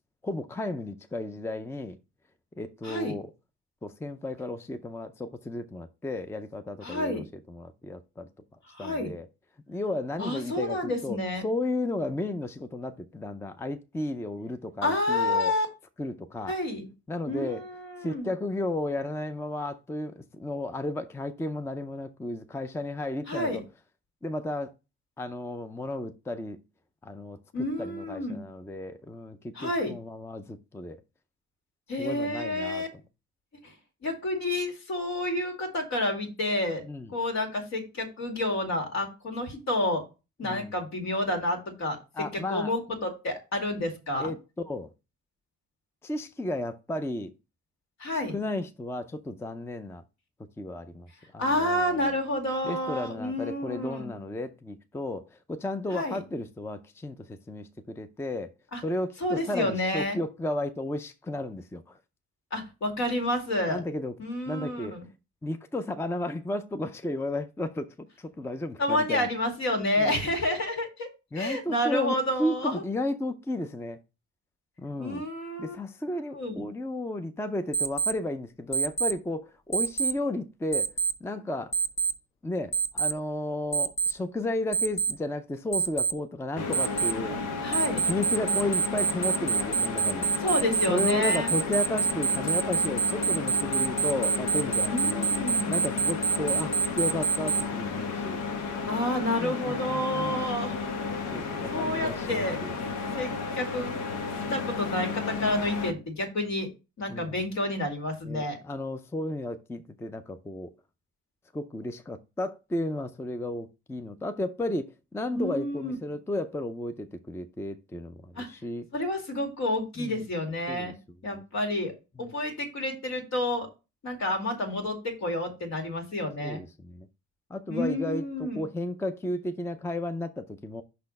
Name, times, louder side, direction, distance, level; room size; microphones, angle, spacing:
voice 1, 0.2-2.0 2.6-3.3 3.8-8.3 8.8-9.3 9.7-11.2 11.4-15.5 16.0-16.6 17.1-17.6 18.0-23.6 24.2-24.7 25.2-26.6 27.0-31.0 32.0-32.8 36.8-37.1 40.4-40.7 42.2-42.7 44.2-44.4 44.7-44.9 46.0-47.3 48.3-50.0 50.6-51.1 51.3-52.1 52.6-62.0 63.7-64.1 64.5-64.9 65.4-69.3 70.0-70.1 71.3-74.0 74.8-75.2 75.6-81.7 82.4-87.7 88.0-90.4 90.9-95.3 95.7-98.4 99.4-100.5 101.3-102.7 107.1-107.4 108.2-110.7 111.5-118.9 120.0-120.2 120.7-120.9 121.3-121.4 122.2-122.3 126.4-127.1 127.5-130.8, left 1 dB, 10° left, 0.5 m, -33 dB
voice 2, 2.8-3.1 6.8-7.2 8.7-9.1 10.2-11.4 14.8-15.7 16.5-16.9 17.3-18.3 23.3-23.6 27.5-28.4 29.5-29.9 31.9-32.9 33.6-33.7 34.0-36.8 37.1-40.0 40.4-44.3 48.0-48.3 51.4-54.1 55.9-56.2 58.7-58.8 59.2-60.2 62.5-63.8 64.2-65.0 68.8-71.1 71.4-72.8 75.0-75.8 76.3-76.6 87.6-88.1 90.4-91.5 94.9-95.7 98.9-100.8 101.7-102.6 103.2-103.9 104.5-106.7 107.0-108.6 115.3-116.0 118.4-118.5 118.9-120.9 121.2-121.9 122.2-123.7 124.0-126.6 127.7-128.6, left 1 dB, 65° left, 2.2 m, -29 dB
Alarm, 77.7-78.1 78.7-79.1 79.7-80.1 80.7-81.1 81.7-82.1 82.7-83.1 83.7-84.1 84.7-85.1 85.7-86.1 86.7-87.1 87.7-97.6, right 6 dB, 40° left, 1.1 m, -26 dB
sound 1, 86.6-105.9, left 4 dB, 80° left, 1.1 m, -33 dB
5.7 x 4.2 x 5.3 m
cardioid pair, 90°, 30 cm